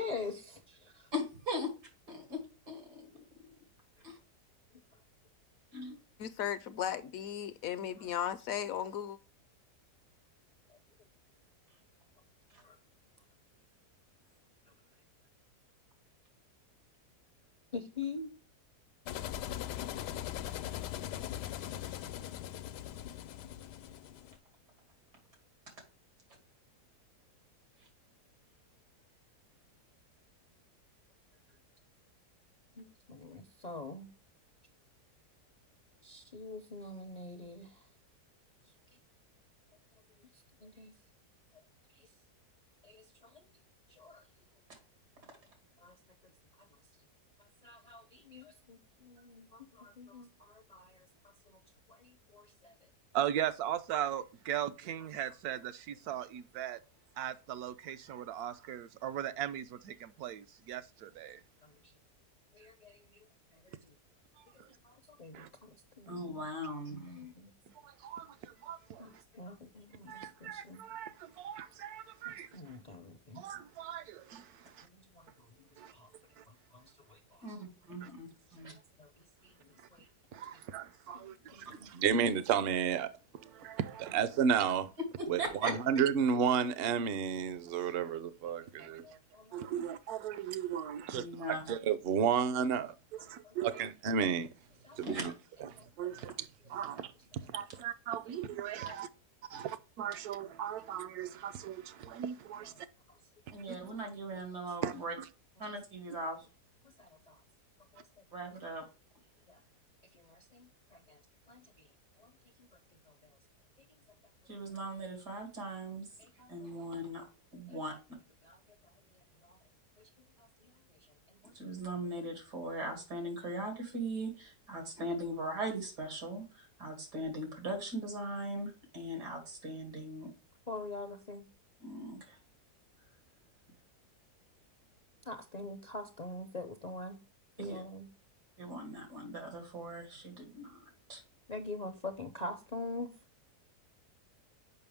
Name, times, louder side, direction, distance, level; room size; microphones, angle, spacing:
voice 1, 0.0-1.1 12.6-12.8 17.7-18.3 32.8-34.1 36.0-37.7 40.6-40.9 42.8-43.5 44.0-44.2 45.8-46.0 47.6-51.1 51.5-51.6 51.9-52.7 62.5-63.2 63.5-63.8 64.8-66.4 66.9-67.5 69.0-70.8 72.5-73.4 75.9-76.1 76.7-76.8 77.1-77.6 78.7-79.1 79.4-79.5 79.9-80.1 81.1-81.8 88.5-89.6 93.4-93.8 94.8-95.0 95.8-95.9 107.0-107.4 107.9-108.0 109.5-109.6 110.1-111.2 111.5-111.9 112.2-112.3 116.2-116.5 117.7-117.8 118.4-118.6 119.4-119.6 120.4-120.5 121.4-121.5 130.7-131.5 135.3-137.2 137.6-138.1 141.5-143.1, left 3 dB, 45° left, 0.5 m, -45 dB
voice 2, 1.1-1.7 2.1-2.4 2.7-3.2 4.0-4.2 5.7-6.0 12.5-12.6 21.8-21.9 66.1-67.1 77.4-77.6 77.9-78.7 85.2-85.7 91.1-91.6 95.0-95.3 98.8-98.9 99.5-99.7 103.5-105.1 105.6-106.4 108.3-108.8 114.5-116.1 116.5-117.2 117.5-117.9 121.5-130.3 131.8-132.4 137.6-137.8 138.6-140.8 141.1-141.2, right 1 dB, 90° right, 3.1 m, -39 dB
voice 3, 6.2-9.2, left 10 dB, 70° left, 0.9 m, -36 dB
sound 1, 19.1-24.4, left 12 dB, 90° left, 1.2 m, -40 dB
voice 4, 53.1-56.8 57.2-61.4 64.4-64.5 65.3-65.5 67.8-69.1 70.1-72.8 73.4-74.9 75.8-75.9 76.4-76.5 78.0-78.1 79.8-79.9 80.3-81.7 83.4-84.2 89.5-91.2 93.1-93.8 96.0-96.3 96.7-97.0 97.5-99.1 99.5-102.9 103.7-103.8 104.8-105.2, right 10 dB, 75° right, 1.1 m, -39 dB
voice 5, 81.5-83.1 84.1-84.9 85.3-89.0 91.1-91.2 91.7-92.9 93.8-94.5 95.0-95.3 96.4-96.5, right 7 dB, 55° right, 0.7 m, -30 dB
6.8 x 5.5 x 3.4 m
omnidirectional pair, 1.7 m